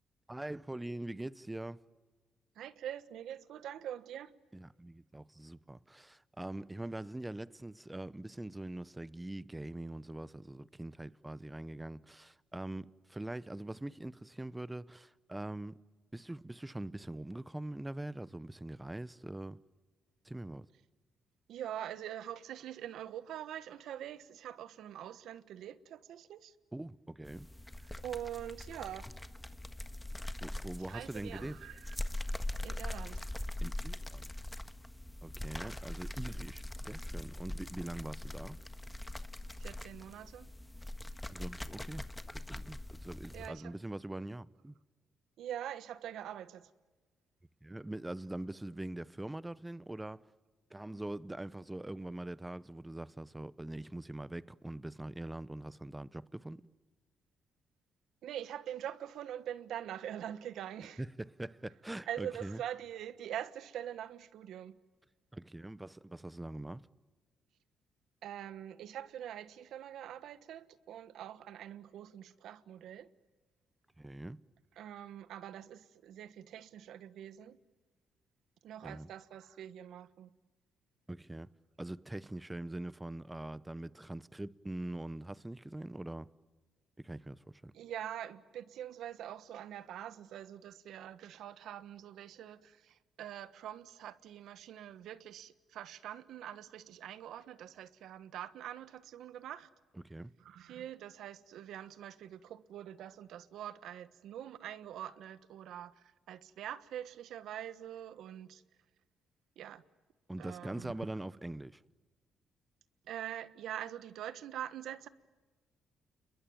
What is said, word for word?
Hi Pauline, wie geht's dir? Hi Chris, mir geht's gut, danke. Und dir? Ja, mir geht's auch super. Ähm, ich meine, wir sind ja letztens äh, ein bisschen so in Nostalgie, Gaming und sowas, also so Kindheit quasi reingegangen. Ähm, vielleicht, also was mich interessieren würde, ähm, bist du, bist du schon ein bisschen rumgekommen in der Welt, also ein bisschen gereist? Äh, erzähl mir mal was. Ja, also äh, hauptsächlich in Europa war ich unterwegs. Ich habe auch schon im Ausland gelebt tatsächlich. Oh, okay. Und ja, Wo, wo, wo ich hast du reise denn gern gelebt? in Irland. In Irland. Okay, also irisch, sehr schön. Und wie, wie lange warst du da? vierzehn Monate. Also, okay. Das ist Ja, ich also ein habe bisschen was über ein Jahr. ja, ich habe da gearbeitet. Ja, mit- also dann bist du wegen der Firma dorthin oder kam so einfach so irgendwann mal der Tag, so wo du sagst, hast so, nee, ich muss hier mal weg und bist nach Irland und hast dann da einen Job gefunden? Nee, ich habe den Job gefunden und bin dann nach Irland gegangen. Also das Okay, war die, die erste Stelle nach dem Studium. okay. Was, was hast du da gemacht? Ähm, ich habe für eine I T-Firma gearbeitet und auch an einem großen Sprachmodell. Okay, Ähm, aber das ist sehr viel technischer gewesen, noch als ja, das, was wir hier machen. okay. Also technischer im Sinne von äh, dann mit Transkripten und hast du nicht gesehen oder wie kann ich mir das vorstellen? Ja, beziehungsweise auch so an der Basis, also dass wir geschaut haben, so welche äh, Prompts hat die Maschine wirklich verstanden, alles richtig eingeordnet. Das heißt, wir haben Datenannotationen gemacht, Okay, viel. Das heißt, wir haben zum Beispiel geguckt, wurde das und das Wort als Nomen eingeordnet oder als Verb fälschlicherweise und ja, und das Ganze aber ähm, dann auf Englisch. äh, ja, also die deutschen Datensätze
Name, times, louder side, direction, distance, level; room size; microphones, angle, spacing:
voice 1, 0.3-1.8 4.5-15.8 16.1-19.6 20.2-20.7 26.7-27.5 30.4-31.6 33.6-34.3 35.2-38.6 41.3-42.1 42.3-44.7 47.6-50.3 50.7-56.6 61.0-62.6 65.3-66.9 74.0-74.4 78.8-79.1 81.1-81.5 81.8-86.3 87.0-87.7 100.0-100.3 110.3-111.8, right 1 dB, 10° right, 0.8 m, -43 dB
voice 2, 2.6-4.3 21.5-26.5 28.0-29.1 30.9-32.0 32.6-33.2 35.6-35.7 39.6-40.5 43.3-43.7 45.4-46.7 58.2-61.0 62.1-64.8 68.2-73.1 74.8-77.6 78.6-80.3 87.7-99.7 100.4-108.6 109.6-109.8 110.4-110.9 113.1-115.1, right 10 dB, 80° right, 1.3 m, -44 dB
sound 1, 27.2-43.5, left 1 dB, 10° left, 1.4 m, -42 dB
29.5 x 22.0 x 9.2 m
cardioid pair, 90°, 0 cm